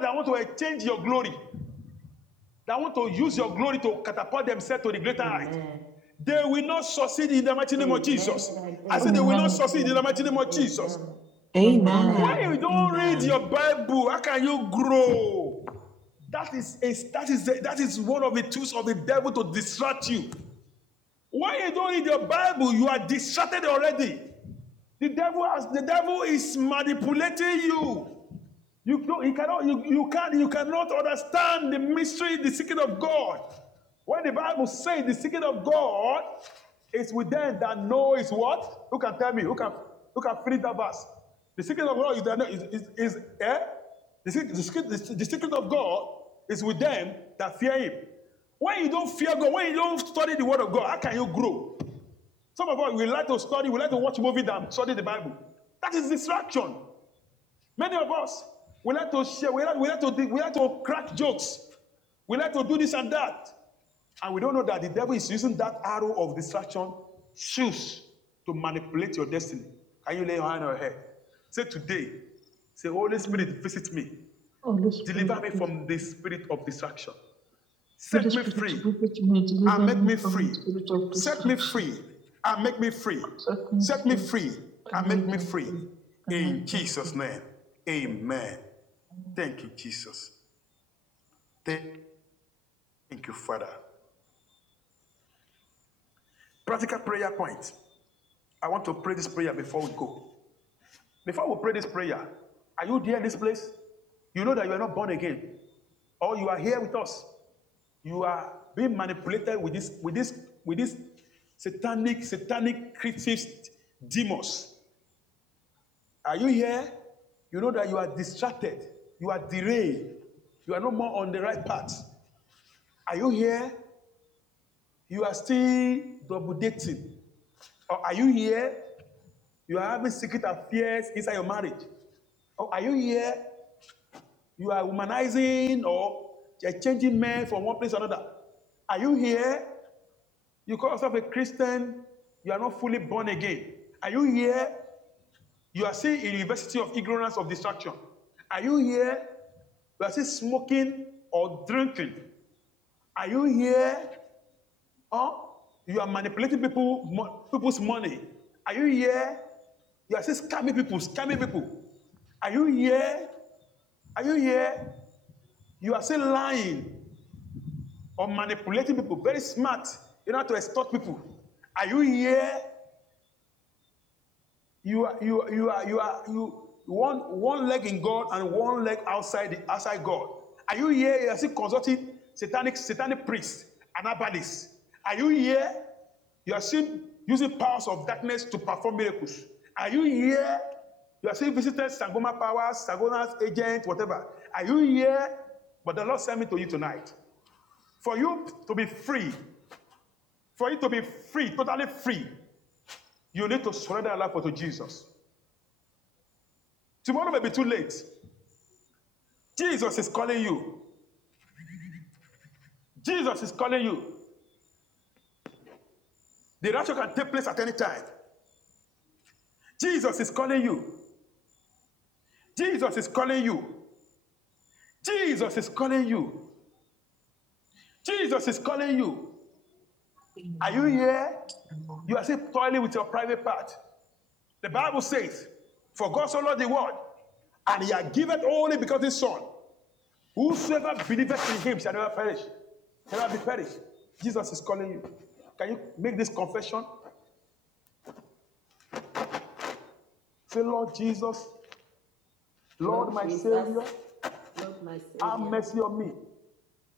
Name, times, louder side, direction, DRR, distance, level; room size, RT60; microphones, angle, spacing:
voice 1, 0.0-1.7 2.7-5.5 6.2-8.4 8.9-10.9 12.2-15.7 16.2-20.3 21.3-24.2 24.4-24.6 25.0-28.1 28.3-28.4 28.9-33.4 34.1-36.5 36.9-38.6 38.9-39.7 40.2-41.0 41.6-43.7 44.3-46.0 46.5-47.9 48.6-51.6 52.6-55.3 55.8-56.7 57.8-58.4 58.8-61.6 62.3-63.3 64.2-66.9 67.4-68.0 68.5-69.6 70.1-70.9 71.5-72.1 72.8-74.1 75.1-77.1 78.0-78.8 79.7-80.5 81.2-82.0 82.4-83.2 83.8-84.6 84.9-85.7 86.3-87.4 87.9-88.6 89.4-90.3 91.7-91.8 93.1-93.8 96.7-97.7 98.6-100.1 101.3-102.3 102.8-103.7 104.3-105.4 106.2-107.2 108.0-108.5 108.8-110.3 110.7-110.9 111.6-113.5 114.0-114.7 116.2-116.9 117.5-118.7 119.2-120.0 120.7-122.0 123.1-123.7 125.1-127.0 127.9-128.7 129.7-131.7 132.6-133.4 134.6-136.1 136.6-138.2 138.9-139.6 140.7-141.9 142.4-143.6 144.0-144.7 145.7-147.9 148.5-149.2 150.0-151.0 151.3-152.1 153.2-154.1 155.1-155.4 155.9-158.2 158.7-159.4 160.1-161.7 162.4-163.3 164.2-164.9 165.8-167.0 167.5-167.8 168.2-170.0 170.3-171.2 171.8-172.6 174.8-176.5 176.9-180.3 180.7-182.0 182.4-183.6 183.9-184.7 185.0-185.8 186.5-187.0 187.3-189.4 189.8-190.7 191.2-194.2 194.5-195.3 195.9-197.0 198.0-198.4 198.7-199.4 200.6-202.3 202.9-203.0 203.3-205.0 207.0-208.0 209.6-210.6 211.6-212.0 213.0-214.0 215.7-215.8 216.6-218.0 219.8-220.8 222.6-223.7 225.0-226.3 228.0-229.2 230.6-231.3 232.1-233.6 234.6-235.5 236.0-237.0 237.7-239.4 240.4-242.5 243.1-243.8 244.2-245.0 245.6-247.1 248.9-249.8 250.5-251.5 252.8-253.8 254.6-254.7 255.2-256.1, left 6 dB, 35° left, 9 dB, 1.8 m, -27 dB
voice 2, 5.2-5.9 7.8-11.2 11.8-12.4 17.1-17.2 252.8-253.7 254.6-255.7, right 11 dB, 70° right, 6 dB, 1.2 m, -34 dB
voice 3, 9.0-9.9 11.6-12.3 73.2-73.5 74.6-75.6 78.1-81.8 83.5-84.2 84.9-85.8 86.3-87.1 88.0-88.1 89.1-89.4, right 5 dB, 30° right, 7 dB, 2.1 m, -27 dB
voice 4, 11.5-13.4 230.4-231.0 231.7-232.2 256.0-256.1, right 1 dB, 5° right, 11 dB, 0.6 m, -27 dB
13.5 x 11.5 x 7.5 m, 0.87 s
hypercardioid pair, 85°, 0 cm